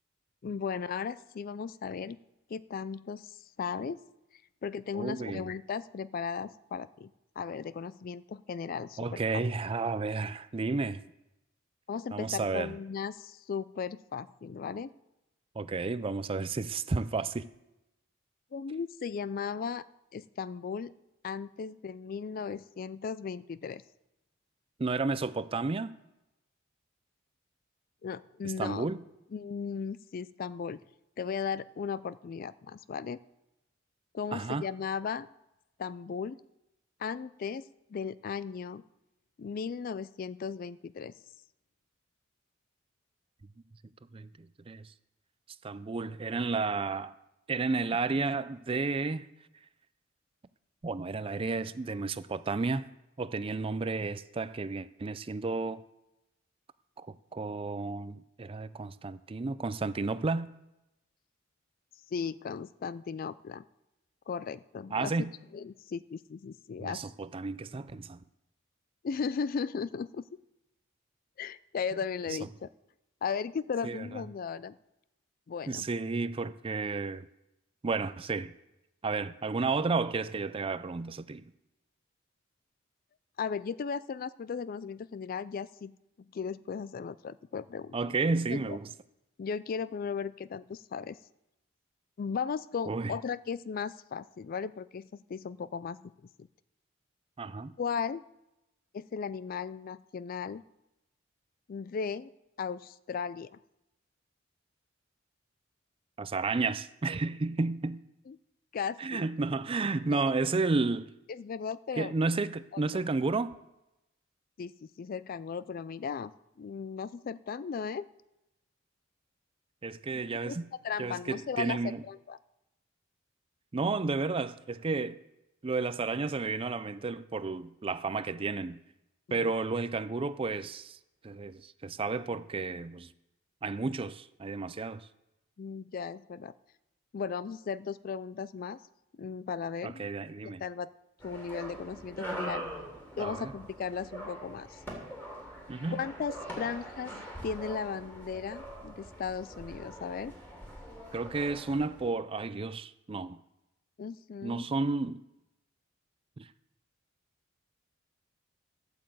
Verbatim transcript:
Bueno, ahora sí vamos a ver qué tanto sabes, porque tengo unas Uy, preguntas preparadas para ti. A ver, de conocimiento general, ok, súper fácil. a ver, dime. Vamos a Vamos a empezar con ver. una súper fácil, ¿vale? Ok, vamos a ver si es tan fácil. ¿Cómo se llamaba Estambul antes de mil novecientos veintitrés? ¿No era Mesopotamia? No, ¿Estambul? no, mm, sí, Estambul. Te voy a dar una oportunidad más, ¿vale? ¿Cómo se Ajá. llamaba Estambul antes del año mil novecientos veintitrés? ciento veintitrés. Estambul. Era en la, era en el área de, o no era el área de de Mesopotamia, o tenía el nombre esta que viene siendo, co- con, era de Constantino, Constantinopla. Sí, Constantinopla. Correcto, lo Ah, has sí. hecho bien. Sí, sí, sí, sí, sí. has- Mesopotamia, ¿qué estaba pensando? Ya yo también lo he dicho. Eso, A ver qué estará sí, pensando ¿verdad? ahora. Bueno, Sí, porque, bueno, sí. A ver, ¿alguna otra o quieres que yo te haga preguntas a ti? a ver, yo te voy a hacer unas preguntas de conocimiento general, ya si tú quieres puedes hacerme otro tipo de preguntas. Ok, sí, me Yo, gusta. yo quiero primero ver qué tanto sabes. Vamos con Uy, otra que es más fácil, ¿vale? Porque esta te hizo un poco más difícil. ajá. ¿Cuál es el animal nacional de Australia? Las arañas. Casi, No, no, es casi. el, Es verdad, ¿qué? ¿No pero es el, no es el otra. canguro? Sí, sí, sí, es el canguro, pero mira, mm, vas acertando, ¿eh? Es que ya Es ves, una ya trampa, ves que no se vale hacer tienen, trampa. no, de verdad, es que lo de las arañas se me vino a la mente por la fama que tienen, pero lo del canguro, pues, se, se sabe porque pues, hay muchos, hay demasiados. Mm, ya, es verdad. Bueno, vamos a hacer dos preguntas más mm, para Ok, ver di- qué dime. tal va tu nivel de conocimiento general y vamos a Ajá. complicarlas un poco más. Ujú. ¿Cuántas franjas tiene la bandera de Estados Unidos? A ver. Creo que es una por, ay Dios, no, no Ujú. son,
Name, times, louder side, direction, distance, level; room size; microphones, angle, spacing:
voice 1, 0.4-2.2 2.5-4.0 4.6-7.1 7.4-9.0 9.3-9.4 11.9-14.9 18.5-19.8 20.1-20.9 21.2-23.8 28.0-28.9 29.3-30.8 31.2-33.2 34.1-35.3 35.8-36.4 37.0-37.6 37.9-38.8 39.4-41.1 62.1-63.6 64.3-65.3 65.5-67.0 69.0-70.3 71.4-72.7 73.2-74.8 75.5-75.9 83.4-86.0 86.3-88.0 88.5-88.8 89.4-91.2 92.2-96.1 96.4-96.5 97.8-98.2 98.9-100.6 101.7-102.3 102.6-103.5 108.3-108.4 108.7-109.2 110.1-110.3 111.3-112.1 112.7-113.0 114.6-114.7 115.0-116.3 116.6-118.1 120.4-120.6 120.8-122.4 129.3-129.5 135.6-136.5 137.1-138.8 139.2-140.1 140.4-140.9 141.2-142.7 143.2-144.8 145.9-147.1 147.4-150.3 154.0-154.7, left 6 dB, 45° left, 0.3 m, -36 dB
voice 2, 4.9-5.5 9.0-11.0 12.1-12.8 15.6-17.5 24.8-25.9 28.6-29.0 34.3-34.7 44.1-44.9 45.6-47.1 47.5-49.3 50.8-52.9 53.2-55.8 57.0-60.5 64.9-65.3 66.8-68.2 72.3-72.4 73.8-74.1 75.7-77.3 77.8-78.5 79.0-81.4 87.9-88.9 92.9-93.1 97.4-97.7 106.2-108.0 109.0-111.1 112.0-113.5 119.8-120.6 121.0-122.0 123.7-125.2 125.6-128.8 129.3-131.0 131.2-133.1 133.6-135.1 139.8-140.6 143.2-143.5 145.7-146.0 151.1-153.4 154.4-155.2 156.4-156.5, right 3 dB, 25° right, 0.4 m, -32 dB
sound 1, 141.2-152.1, right 1 dB, 10° left, 3.1 m, -43 dB
11.5 x 8.5 x 7.8 m
head